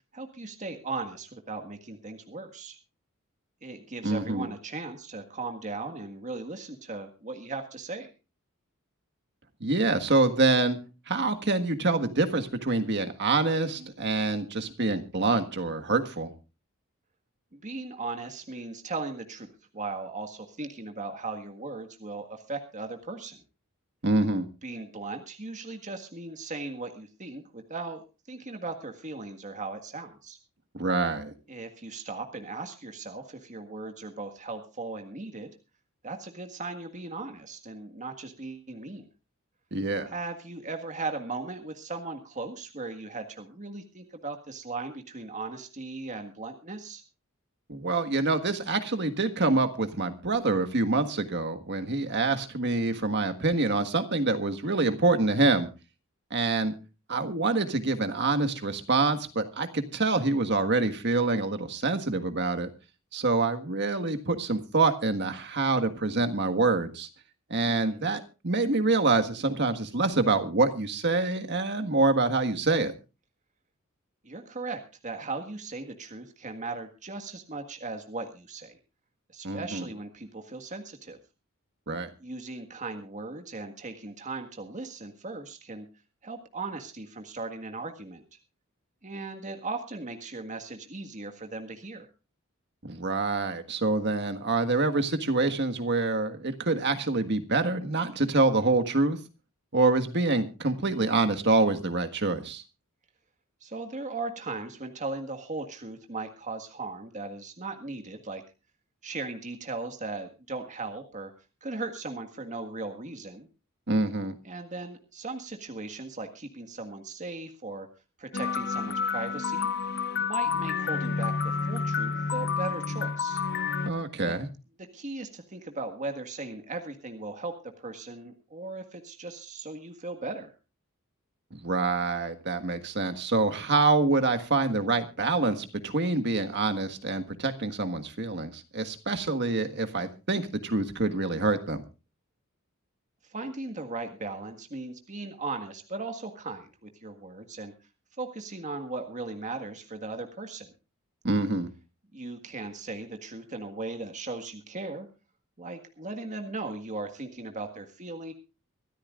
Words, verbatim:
help you stay honest without making things worse. It gives everyone a Hmm. chance to calm down and really listen to what you have to say. Yeah. So then, how can you tell the difference between being honest and just being blunt or hurtful? Being honest means telling the truth while also thinking about how your words will affect the other person. Hmm. Being blunt usually just means saying what you think without thinking about their feelings or how it sounds. Right. If you stop and ask yourself if your words are both helpful and needed, that's a good sign you're being honest and not just being mean. Yeah. Have you ever had a moment with someone close where you had to really think about this line between honesty and bluntness? Well, you know, this actually did come up with my brother a few months ago when he asked me for my opinion on something that was really important to him. And I wanted to give an honest response, but I could tell he was already feeling a little sensitive about it. So I really put some thought into how to present my words. And that made me realize that sometimes it's less about what you say and more about how you say it. You're correct that how you say the truth can matter just as much as what you say, especially Hmm. when people feel sensitive. Right. Using kind words and taking time to listen first can help honesty from starting an argument. And it often makes your message easier for them to hear. Right. So then, are there ever situations where it could actually be better not to tell the whole truth? Or is being completely honest always the right choice? So there are times when telling the whole truth might cause harm that is not needed, like sharing details that don't help or could hurt someone for no real reason. Hmm. And then some situations, like keeping someone safe or protecting someone's privacy, might make holding back the full truth the better choice. Okay. The key is to think about whether saying everything will help the person or if it's just so you feel better. Right. That makes sense. So, how would I find the right balance between being honest and protecting someone's feelings, especially if I think the truth could really hurt them? Finding the right balance means being honest but also kind with your words and focusing on what really matters for the other person. Hmm. You can say the truth in a way that shows you care, like letting them know you are thinking about their feelings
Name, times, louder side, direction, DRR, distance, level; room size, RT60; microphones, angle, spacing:
voice 1, 0.0-2.8 3.6-8.1 17.5-23.4 24.6-30.4 31.5-35.5 36.0-39.1 40.0-47.0 67.6-68.0 74.2-78.8 79.3-81.2 82.2-85.9 86.2-88.2 89.0-92.1 103.6-108.4 109.0-111.3 111.6-113.5 114.4-117.9 118.2-119.7 120.2-123.4 124.2-124.4 124.8-130.5 143.2-147.7 148.2-150.7 152.1-155.1 155.6-158.3, right 3 dB, 35° right, 5 dB, 1.7 m, -38 dB
voice 2, 4.0-4.4 9.6-10.8 11.1-16.3 24.0-24.5 30.7-31.3 39.7-40.1 47.7-55.7 56.3-56.7 57.1-62.7 63.1-67.1 67.5-72.9 79.4-79.9 81.9-82.1 92.8-99.2 99.7-102.6 113.9-114.3 123.8-124.5 131.5-141.8 151.2-151.7, right 3 dB, 55° right, 7 dB, 1.6 m, -26 dB
sound 1, 118.3-123.9, left 5 dB, 50° left, 0.8 m, -29 dB
24.5 x 13.0 x 2.5 m, 0.31 s
head